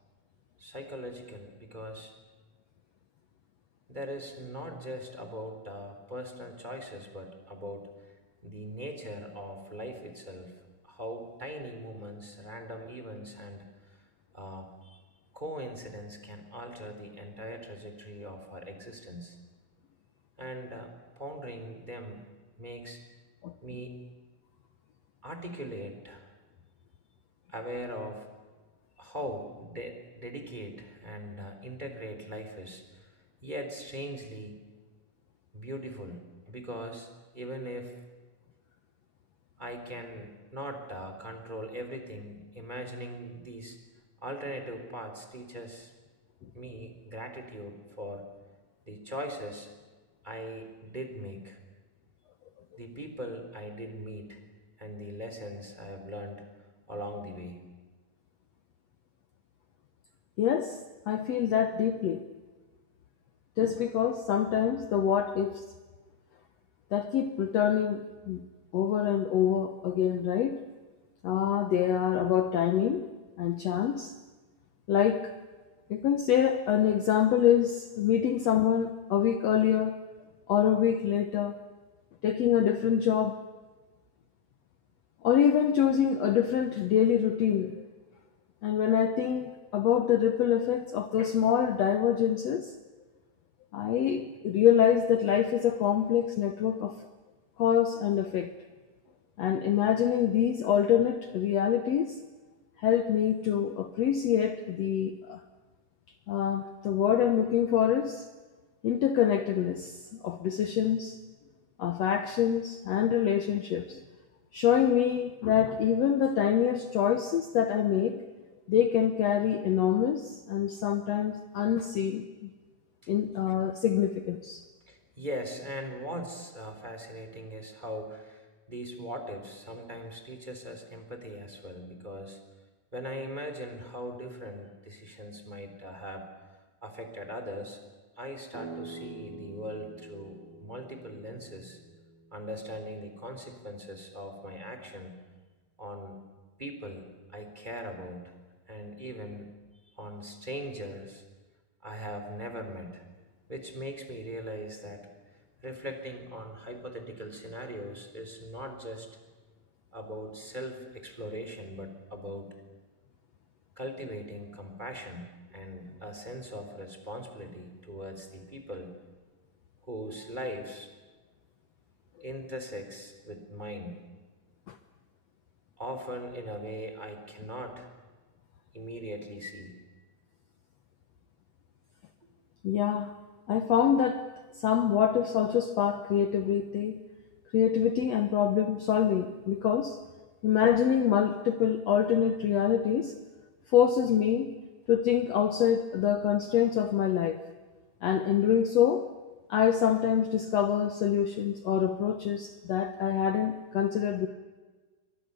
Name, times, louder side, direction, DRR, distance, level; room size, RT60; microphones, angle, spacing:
voice 1, 0.6-2.1 3.9-7.9 8.4-14.0 14.3-15.0 15.3-19.4 20.4-22.3 22.6-23.0 23.6-23.9 25.2-26.3 27.5-28.3 29.0-34.7 35.5-37.1 37.3-37.9 39.6-43.8 44.2-45.9 46.5-48.2 48.9-49.7 50.2-51.6 52.8-54.4 54.8-56.5 56.9-57.6 123.0-123.1 124.9-132.4 132.9-136.3 136.8-137.8 138.2-141.8 142.3-145.2 145.8-146.2 146.6-147.0 147.3-148.3 148.7-149.5 149.9-151.2 151.8-153.0 153.5-155.1 155.6-159.1 159.9-162.5 163.8-168.9 169.8-170.9 172.2-174.0 175.8-177.9 178.7-179.8, equal, 15° right, 5 dB, 3.6 m, -40 dB
voice 2, 60.4-60.8 61.1-62.2 63.6-65.6 66.9-68.4 68.7-70.6 71.2-73.1 73.4-74.1 74.9-75.3 75.9-80.0 80.5-81.6 82.2-83.4 85.2-87.8 88.6-92.8 93.7-97.0 97.6-98.5 99.4-102.2 102.8-105.4 106.3-108.3 108.8-111.2 111.8-114.0 114.5-118.2 118.7-122.5 123.1-124.6 174.7-174.8 182.6-183.1 183.5-184.2 184.6-187.0 187.5-190.0 190.4-193.1 193.7-194.5 194.9-197.4 198.0-199.1 199.5-204.3, left 9 dB, 65° left, 8 dB, 1.9 m, -26 dB
sound 1, 138.5-144.1, right 3 dB, 80° right, 6.9 m, -47 dB
29.5 x 24.5 x 6.9 m, 1.3 s
omnidirectional pair, 3.8 m